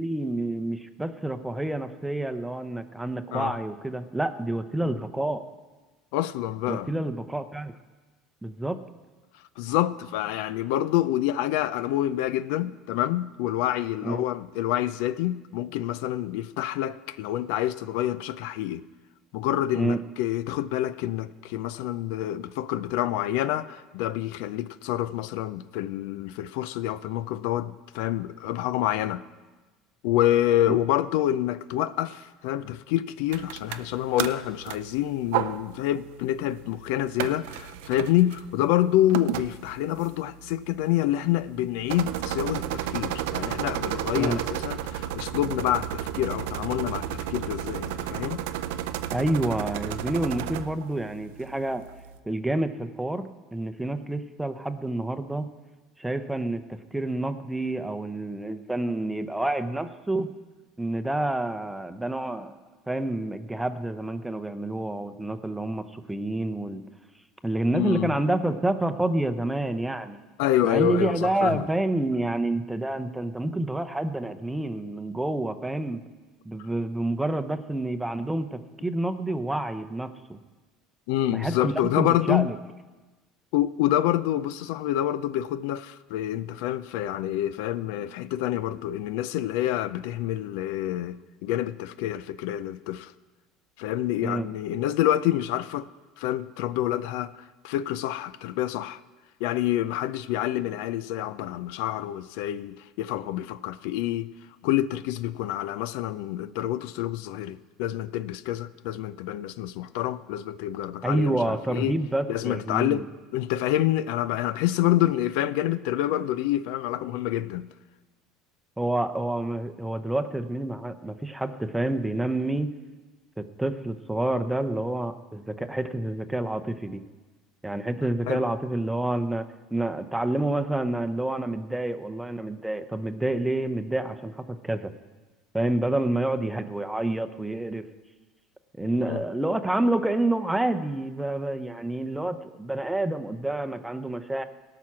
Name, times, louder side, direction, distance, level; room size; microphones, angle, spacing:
voice 1, 0.0-5.4 6.7-7.7 8.4-8.8 14.0-14.3 19.8-20.0 30.7-30.8 44.1-44.4 49.1-51.8 52.2-55.5 56.0-60.3 60.8-62.6 62.9-66.8 67.4-70.2 70.6-76.0 76.5-80.4 81.3-82.6 94.2-94.5 111.0-113.1 118.8-122.7 123.4-127.0 127.6-129.4 129.7-134.9 135.5-137.9 138.8-144.4, right 1 dB, 5° right, 0.7 m, -28 dB
voice 2, 6.1-7.0 9.6-18.8 19.3-29.2 30.0-48.4 67.7-68.2 70.4-71.6 81.1-82.5 83.5-93.1 93.8-95.9 96.2-97.3 97.6-99.0 99.4-104.3 104.6-112.0 112.3-117.7 128.3-128.5 139.1-139.2, left 13 dB, 75° left, 0.4 m, -27 dB
sound 1, 33.3-52.2, right 11 dB, 85° right, 0.5 m, -33 dB
17.5 x 5.9 x 6.1 m
supercardioid pair, 110°, 0 cm